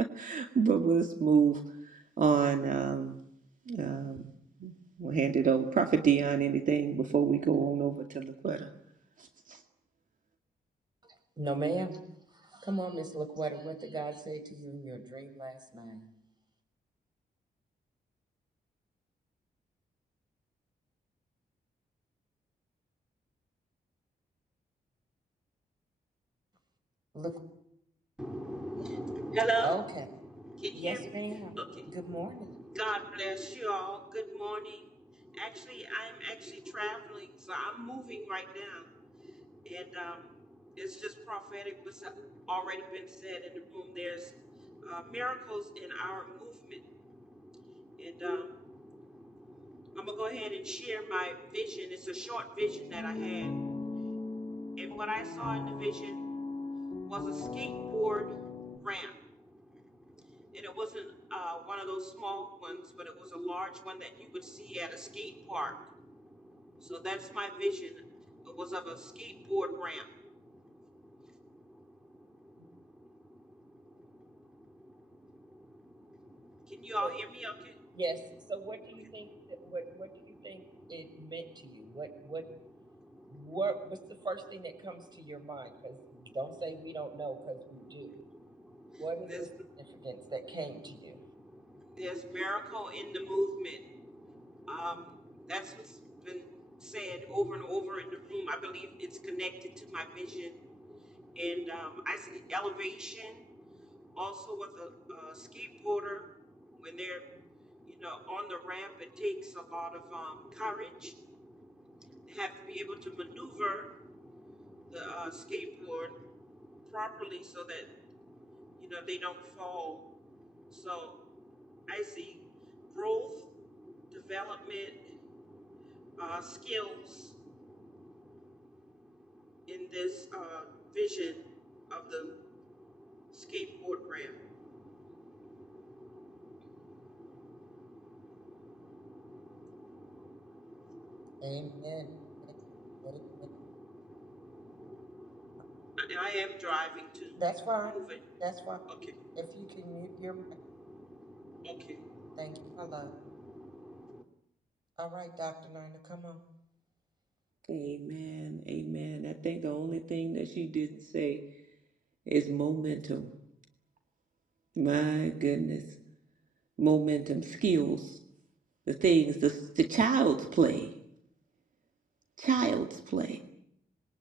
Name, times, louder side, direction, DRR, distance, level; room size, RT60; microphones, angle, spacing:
voice 1, 0.1-1.6 1.9-3.2 3.7-4.2 4.6-8.7 9.2-9.6 157.7-161.4 162.3-163.3 164.8-165.8 166.8-168.2 168.9-170.9 172.4-173.4, right 6 dB, 55° right, 6 dB, 2.3 m, -29 dB
voice 2, 11.0-12.0 12.3-16.0 27.1-27.4 29.6-30.0 30.7-31.6 31.9-32.5 77.0-77.1 77.9-78.2 78.5-80.6 80.9-82.4 83.3-88.1 89.0-89.5 90.0-91.2 141.4-142.1 143.0-143.2 147.4-147.9 148.4-148.8 149.4-150.4 152.4-153.1 155.0-156.4, right 2 dB, 25° right, 9 dB, 6.3 m, -38 dB
voice 3, 28.2-29.8 30.2-78.0 79.2-79.7 80.3-81.3 81.9-82.0 82.9-83.6 85.4-86.4 87.8-90.2 91.1-147.4 147.9-148.4 148.9-149.4 149.9-154.2, equal, 5° right, 5 dB, 2.8 m, -41 dB
sound 1, 52.6-58.8, left 3 dB, 25° left, 4.1 m, -39 dB
27.0 x 22.0 x 9.5 m, 0.74 s
wide cardioid pair, 125°, 16 cm